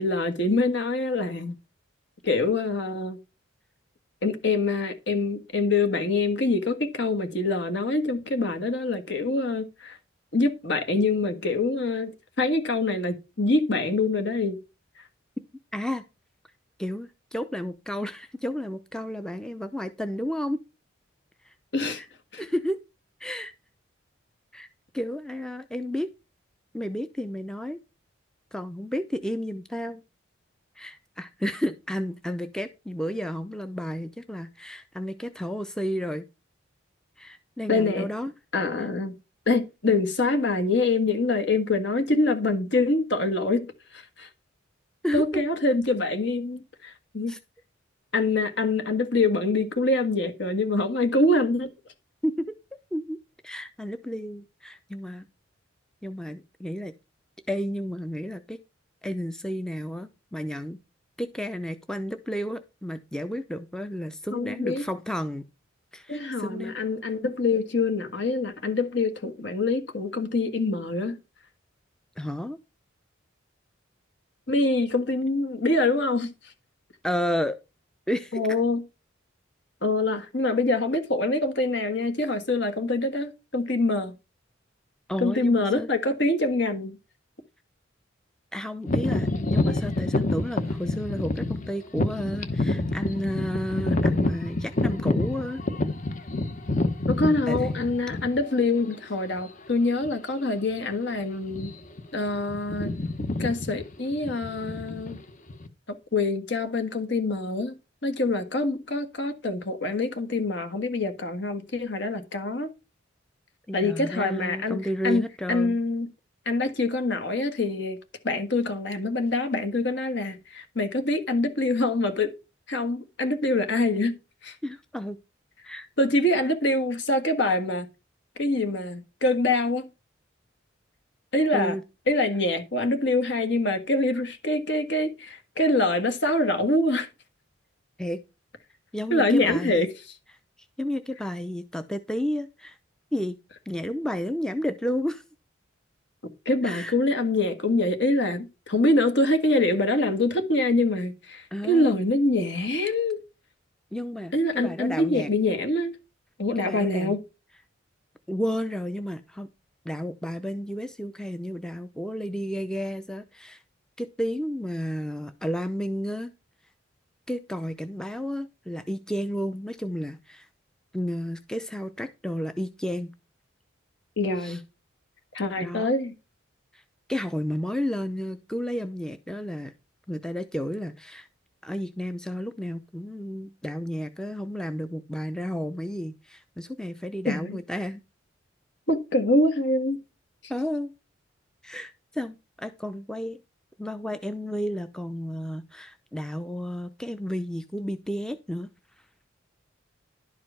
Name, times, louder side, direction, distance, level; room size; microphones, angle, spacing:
voice 1, 0.0-1.6 2.2-3.2 4.2-10.0 10.3-12.1 12.4-14.6 21.7-22.0 22.3-22.4 37.7-38.1 38.5-39.1 39.5-43.7 43.9-44.3 45.1-47.3 48.1-51.7 64.3-64.9 66.1-71.1 74.5-76.3 78.3-78.8 79.8-84.1 85.2-87.0 97.1-101.7 102.1-103.0 103.4-105.2 106.1-112.7 113.7-114.8 115.0-115.2 115.5-116.1 116.4-118.0 118.2-122.3 122.7-124.2 124.4-124.5 126.0-127.9 128.4-129.9 131.3-131.8 132.1-137.1 139.1-139.9 146.4-153.2 154.3-156.0 156.4-157.2 174.2-174.6 175.3-176.1 187.3-187.6 188.9-190.0, left 2 dB, 60° left, 1.6 m, -25 dB
voice 2, 15.7-16.0 16.8-20.6 21.4-21.5 21.9-22.1 22.4-22.8 23.2-23.5 24.5-24.7 24.9-26.1 26.7-27.8 28.5-30.0 30.8-36.3 37.2-38.3 39.9-40.0 45.0-45.4 47.3-47.4 52.2-52.6 52.9-53.2 53.4-55.3 56.0-56.9 57.5-58.6 59.0-60.8 61.2-65.5 65.9-66.8 72.2-72.6 77.0-77.6 78.1-78.4 85.1-85.9 88.5-95.6 97.5-97.7 113.7-115.8 124.6-125.2 125.6-125.9 131.5-131.8 138.0-138.2 138.9-139.9 140.8-142.8 143.1-143.4 143.7-145.2 146.6-146.9 151.5-152.0 153.9-155.3 156.6-157.2 158.3-159.5 159.8-163.6 164.0-166.3 167.3-170.5 170.9-173.1 174.4-174.6 175.6-175.9 176.7-176.8 177.1-179.7 180.1-181.3 181.6-188.0 190.5-190.9 191.6-193.4 193.8-198.7, equal, 5° left, 0.6 m, -32 dB
sound 1, 88.9-98.6 99.3-99.4 100.0-100.3 100.5-100.8 101.4-102.0 102.3-105.7, left 2 dB, 40° left, 1.0 m, -27 dB
11.5 x 4.9 x 5.6 m
head